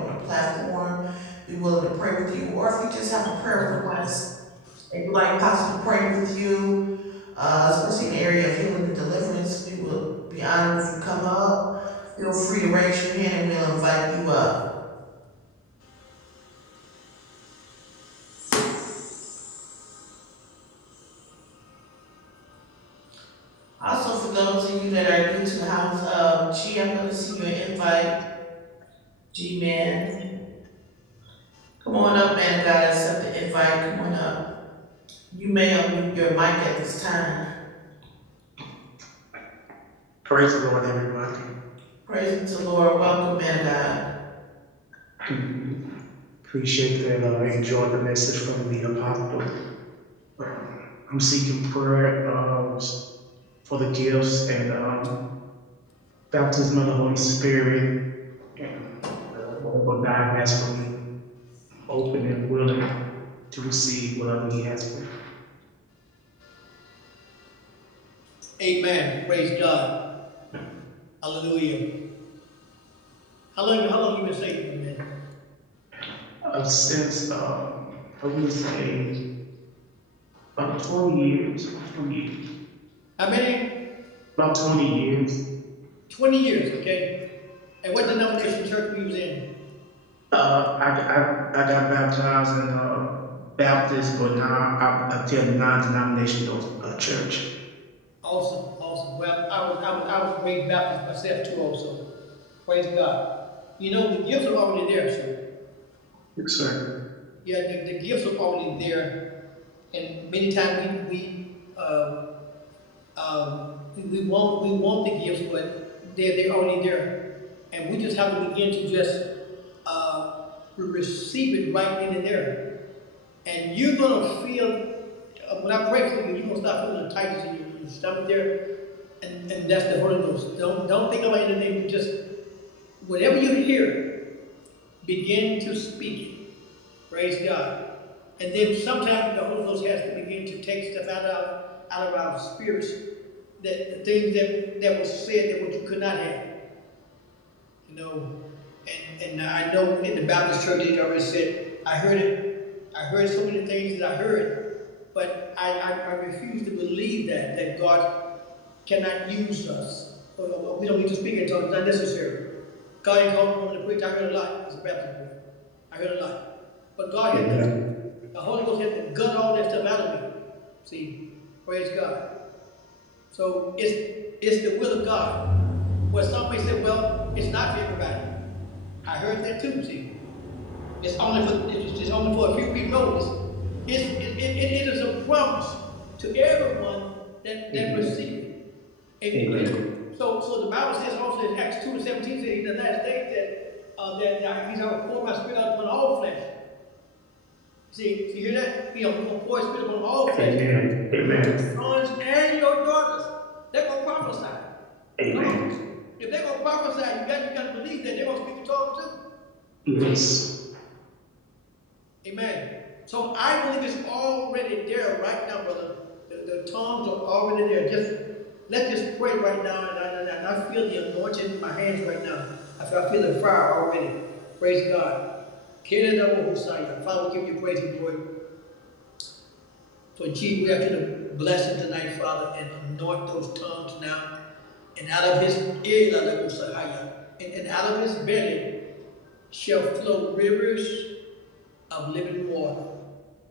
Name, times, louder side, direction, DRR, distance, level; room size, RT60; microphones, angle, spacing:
voice 1, 0.0-4.2 4.9-6.7 7.0-10.0 10.3-14.5 23.8-28.1 29.3-30.1 31.8-34.4 35.3-37.5 42.1-44.0, right 1 dB, 80° right, -6 dB, 1.1 m, -23 dB
voice 2, 3.5-4.2 4.6-4.8 11.8-11.9 16.0-16.2 16.4-20.2 30.1-30.2 59.0-59.3 66.4-66.6 67.4-67.5 68.4-69.9 71.2-71.8 73.5-75.0 83.2-83.6 86.1-87.1 87.8-89.4 98.2-102.0 102.7-103.2 103.8-105.3 107.4-109.1 109.9-111.3 111.8-112.2 113.2-113.6 114.0-115.8 116.0-117.1 117.7-119.2 119.9-120.4 120.8-122.5 123.4-124.8 125.4-128.5 129.2-132.1 133.0-134.0 135.0-136.6 136.8-137.8 138.4-141.5 141.9-142.9 143.6-146.4 147.9-148.3 148.8-152.3 152.9-154.5 155.1-158.1 158.9-160.0 160.4-162.4 163.0-165.3 165.9-166.3 167.0-167.7 168.3-170.2 170.9-171.1 171.7-172.2 173.4-174.0 174.4-175.4 176.1-177.1 177.4-178.2 179.1-180.1 181.0-183.3 183.9-185.8 186.2-187.1 187.4-188.5 189.2-189.7 190.2-193.5 194.0-196.4 197.9-200.5 201.2-203.3 203.7-204.6 205.3-205.5 206.2-209.1 210.0-210.2 212.2-212.6 213.1-215.9 216.3-218.1 218.7-224.2 224.6-225.3 225.8-228.2 229.2-229.3 230.2-237.0 237.4-238.6 239.5-241.1 241.9-242.9, left 3 dB, 80° left, 2 dB, 0.5 m, -25 dB
voice 3, 40.2-41.5 45.2-46.0 46.5-49.7 50.4-52.9 53.7-55.1 56.3-57.9 58.5-59.0 59.3-60.9 61.7-62.9 63.5-65.3 70.5-70.6 75.9-77.7 78.1-79.1 80.6-82.5 84.4-85.4 88.0-88.1 90.3-91.3 91.5-93.1 93.4-97.4 106.4-106.8 167.3-167.7 179.0-179.1 187.7-188.1 189.3-189.7 200.4-201.5 205.2-205.7 209.8-210.4 210.7-210.8, right 1 dB, 50° right, -2 dB, 0.6 m, -23 dB
sound 1, 174.9-186.9, left 1 dB, 5° left, 0.4 m, -31 dB
3.8 x 2.1 x 2.8 m, 1.4 s
head